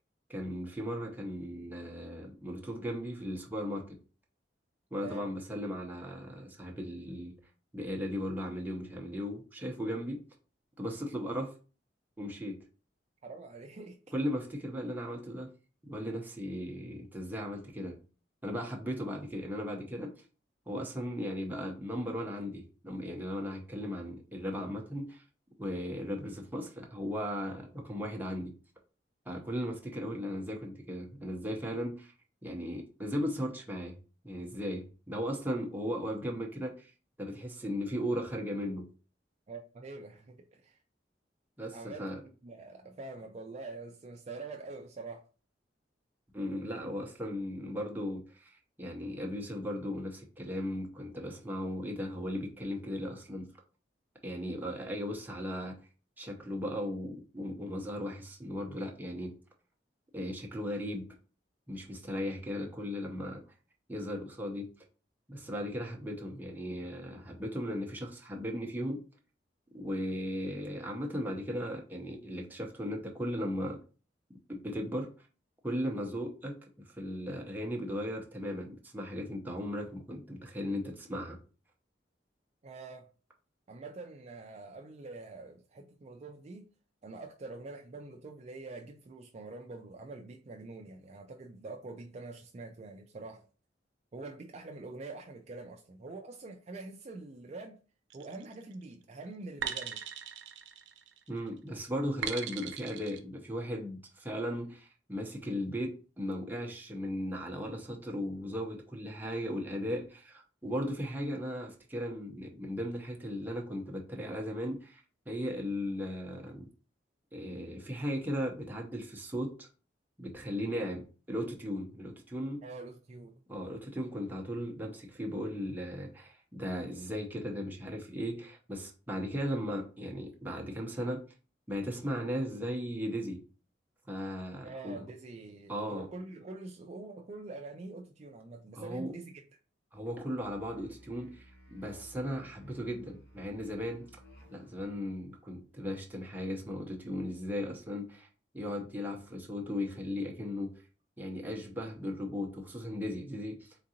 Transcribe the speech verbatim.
كان في مرة كان آه، مولوتوف جنبي في السوبر ماركت، وأنا طبعا بسلم على صاحب البقالة دي، بقول له هعمل إيه ومش هعمل إيه، وشايفه جنبي. كنت بصيت له بقرف ومشيت. حرام عليك. كل ما أفتكر بقى اللي أنا عملته ده بقول لنفسي أنت إزاي عملت كده. أنا بقى حبيته بعد كده، يعني أنا بعد كده هو أصلا يعني بقى نمبر وان عندي. نم- يعني لو أنا هتكلم عن الراب عامة والرابرز في مصر، هو رقم واحد عندي. فكل ما افتكر اقول انا ازاي كنت كده، انا ازاي فعلا، يعني ازاي ما اتصورتش معاه، يعني ازاي ده هو اصلا وهو واقف جنبك كده انت بتحس ان في اورا خارجه منه. ايوه. بس ف عامة فاهمك والله، بس مستغربك قوي بصراحة. م، لا هو اصلا برضو يعني ابي يوسف برضو نفس الكلام، كنت بسمعه ايه ده، هو اللي بيتكلم كده ليه اصلا؟ يعني اجي ابص على شكله بقى و- و- ومظهره، واحس انه برضه لا يعني إيه، شكله غريب، مش مستريح كده كل لما يظهر قصادي. بس بعد كده حبيتهم، يعني آه، حبيتهم لأن في شخص حببني فيهم. وعامة بعد كده يعني اللي اكتشفته إن أنت كل لما بتكبر، كل ما ذوقك في الأغاني بيتغير تماما، بتسمع حاجات أنت عمرك ما كنت متخيل إن أنت تسمعها. اه. عامة آه، قبل آه، في حتة مولوتوف دي، أنا أكتر أغنية بحبها من مولوتوف اللي هي جيب فلوس. مروان بابلو عمل بيت مجنون، يعني أعتقد ده أقوى بيت أنا سمعته يعني بصراحة. هو البيت أحلى من الأغنية وأحلى من الكلام أصلا. هو أصلا أنا بحس الراب هو أهم حاجة في البيت، أهم من اللي بيغني. مم. بس برضه خلي بالك بيبقى في أداء، بيبقى في واحد فعلا ماسك البيت، ما وقعش من على ولا سطر، وظابط كل حاجة والأداء. وبرضه في حاجة أنا أفتكرها من من ضمن الحاجات اللي أنا كنت بتريق عليها زمان، هي ال آه، في حاجة كده بتعدل في الصوت، بتخليه ناعم، الأوتو تيون. الأوتو تيون اه، الأوتو تيون. اه الأوتو تيون كنت على طول بمسك فيه، بقول آه، ده ازاي كده، ده مش عارف ايه. بس بعد كده لما يعني بعد كام سنة بقيت أسمع ناس زي ديزي. ف اه، و- ديزي هو اه كل كل هو كل أغانيه أوتو تيون عامة، بس أنا بحب اهو ديزي جدا. هو كله على بعض اوتو تيون. بس انا حبيته جدا، مع ان زمان، لا زمان كنت بشتم حاجه اسمها اوتو تيون، ازاي اصلا يقعد يلعب في صوته ويخليه اكنه يعني اشبه بالروبوت. وخصوصا ديزي ديزي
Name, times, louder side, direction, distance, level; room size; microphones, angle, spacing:
voice 1, 0.3-4.0 4.9-7.3 7.7-10.2 10.8-11.5 12.2-12.6 14.1-15.5 15.8-18.0 18.4-20.1 20.7-25.2 25.6-28.5 29.3-32.1 32.4-34.0 34.2-36.9 37.2-38.9 41.6-42.2 46.3-53.4 54.2-55.8 56.2-59.3 60.1-61.1 61.7-63.4 63.9-64.7 65.3-69.0 69.7-73.8 74.5-75.1 75.6-76.6 76.9-81.4 101.3-116.7 117.3-119.7 120.2-122.6 123.5-131.2 131.7-133.4 134.1-135.0 135.7-136.1 138.7-139.1 139.9-141.5 141.7-144.1 144.5-148.3 148.5-150.7 151.2-153.8, equal, 10° right, 0.7 m, -37 dB
voice 2, 5.0-5.3 13.2-14.0 39.5-40.8 41.7-45.2 82.6-83.1 83.7-86.7 87.0-93.5 94.1-97.8 98.1-100.0 122.6-123.4 134.6-139.4, right 3 dB, 35° right, 0.4 m, -45 dB
sound 1, 98.1-98.5 99.6-101.3 102.2-103.2, right 8 dB, 90° right, 0.5 m, -39 dB
Musical instrument, 140.4-144.9, equal, 70° left, 1.8 m, -56 dB
3.8 x 3.6 x 2.8 m
head